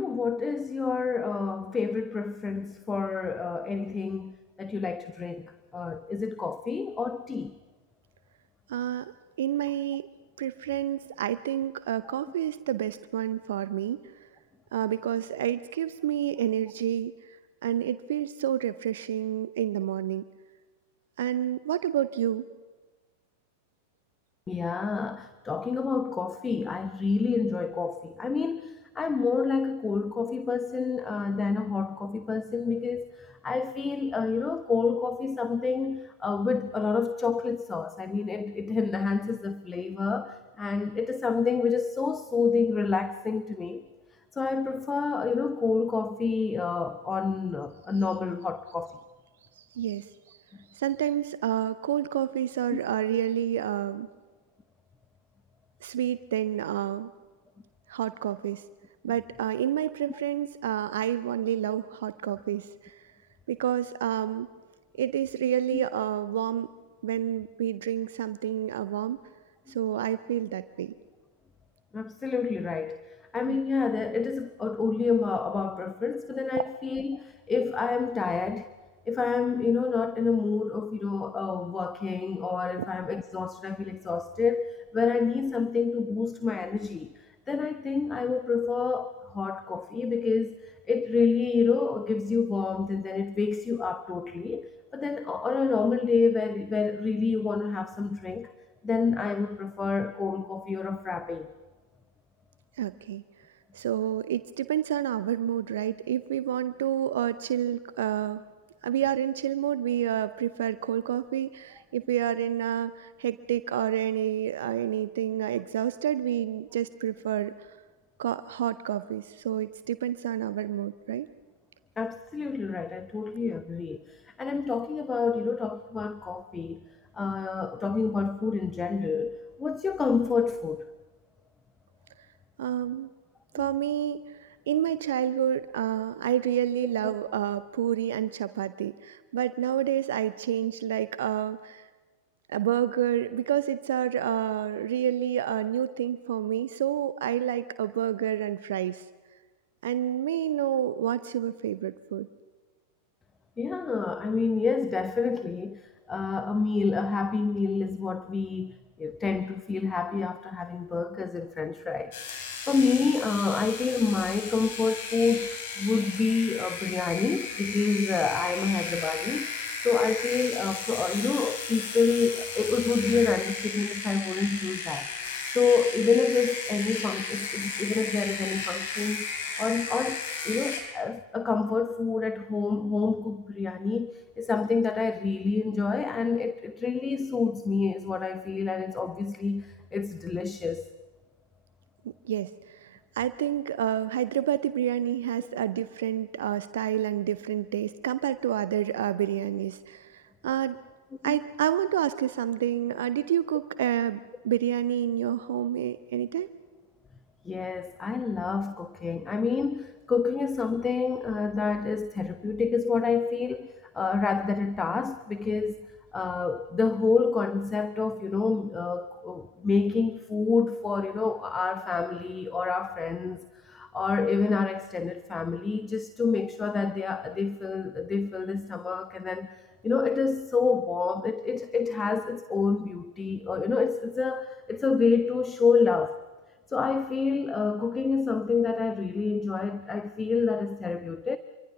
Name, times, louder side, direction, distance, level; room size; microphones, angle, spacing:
voice 1, 0.0-7.6 12.0-12.1 24.5-43.8 44.4-48.9 52.7-52.8 60.1-60.2 65.7-65.8 71.9-78.7 79.1-98.5 98.8-101.5 122.0-126.8 127.2-130.9 133.6-133.7 137.0-137.1 153.6-169.5 169.8-175.1 175.5-190.8 195.4-195.5 201.2-201.4 207.4-215.8 216.1-236.2 236.7-241.4, left 5 dB, 15° left, 0.9 m, -28 dB
voice 2, 8.7-9.1 9.4-10.1 10.4-14.0 14.7-17.4 17.6-20.2 21.2-22.4 49.6-50.4 50.7-54.1 55.8-57.1 57.9-58.6 59.0-63.0 63.5-64.5 65.0-66.7 67.0-69.2 69.7-70.9 73.5-73.6 82.8-82.9 102.8-103.2 103.7-108.4 108.8-117.5 118.2-121.3 123.4-123.5 132.6-133.1 133.5-141.9 142.5-149.0 149.8-152.3 192.2-200.8 201.2-206.5, right 11 dB, 60° right, 0.6 m, -29 dB
sound 1, 162.1-180.8, left 5 dB, 50° left, 5.3 m, -35 dB
27.0 x 24.0 x 5.9 m
figure-of-eight pair, 90°, 0 cm